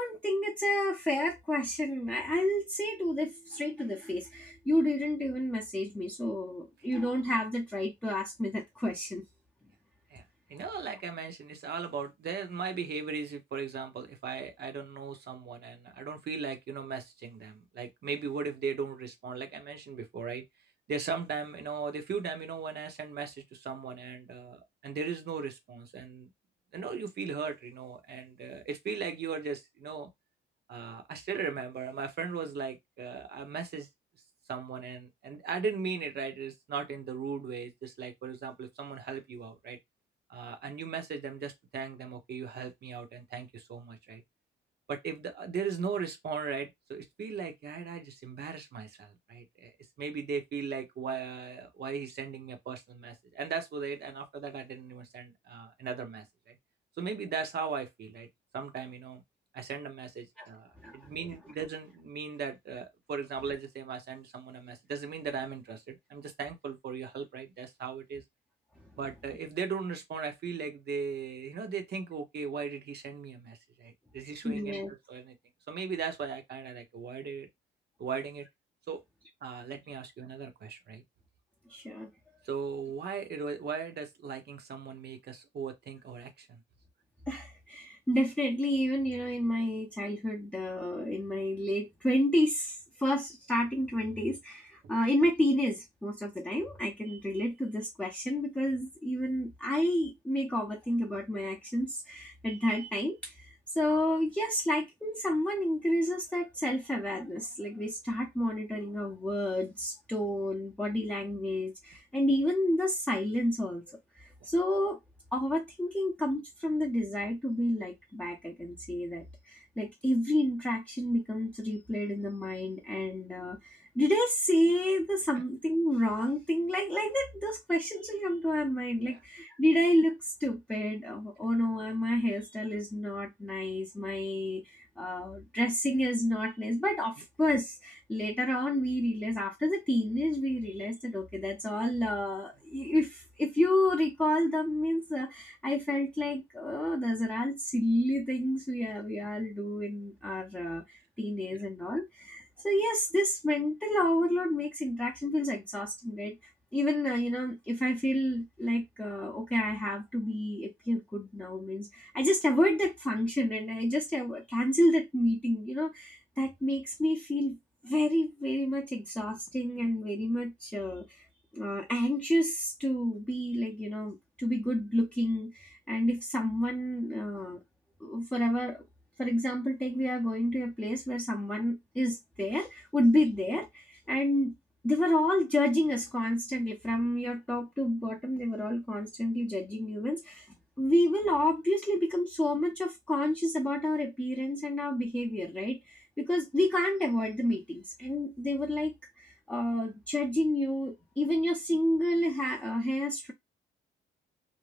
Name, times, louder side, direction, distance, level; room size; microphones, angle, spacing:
voice 1, 0.0-9.2 60.4-60.5 60.8-61.0 74.4-74.9 81.7-82.1 87.3-115.0 115.3-156.4 156.7-167.6 167.8-171.2 171.5-177.6 178.0-178.8 179.2-184.5 184.8-190.5 190.8-203.3, left 1 dB, 5° left, 0.7 m, -30 dB
voice 2, 10.5-20.4 20.9-26.3 26.7-30.1 30.7-33.9 34.5-39.8 40.3-44.2 44.9-49.7 50.0-56.6 57.0-58.3 58.5-59.2 59.5-68.2 69.0-75.3 75.7-77.5 78.0-78.5 78.9-79.0 79.4-81.0 82.4-86.6 125.3-125.4 129.0-129.2, right 5 dB, 55° right, 0.9 m, -38 dB
2.6 x 2.2 x 3.2 m
cardioid pair, 90°, 20 cm